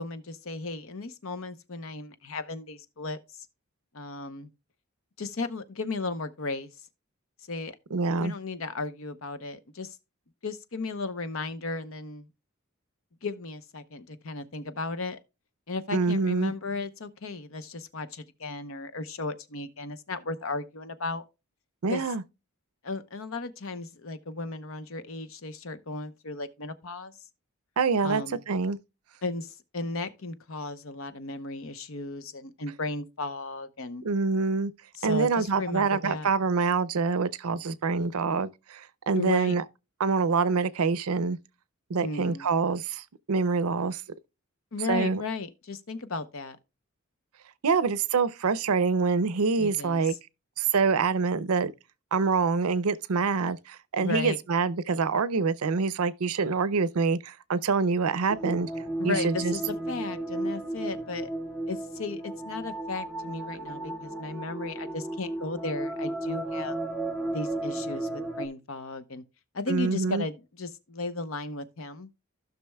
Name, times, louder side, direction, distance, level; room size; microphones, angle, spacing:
voice 1, 0.0-3.2 3.9-4.5 5.2-6.7 7.5-7.7 8.2-10.0 10.4-12.3 13.2-15.2 15.7-21.2 21.9-22.0 22.8-27.1 28.0-28.4 29.2-34.0 35.0-36.3 39.1-39.6 42.0-42.5 44.7-46.6 49.6-50.0 54.0-54.4 59.0-61.3 61.7-66.8 67.3-69.2 69.5-72.1, left 3 dB, 65° left, 0.8 m, -35 dB
voice 2, 7.9-8.3 15.9-16.5 21.8-22.2 27.8-28.8 34.0-34.7 35.0-39.6 40.0-41.4 41.9-44.0 44.9-45.2 47.6-50.1 50.6-51.7 52.1-58.7 59.0-59.6 69.7-70.2, right 4 dB, 90° right, 0.6 m, -26 dB
sound 1, 58.3-68.5, right 1 dB, 5° left, 1.8 m, -34 dB
15.5 x 5.9 x 2.2 m
head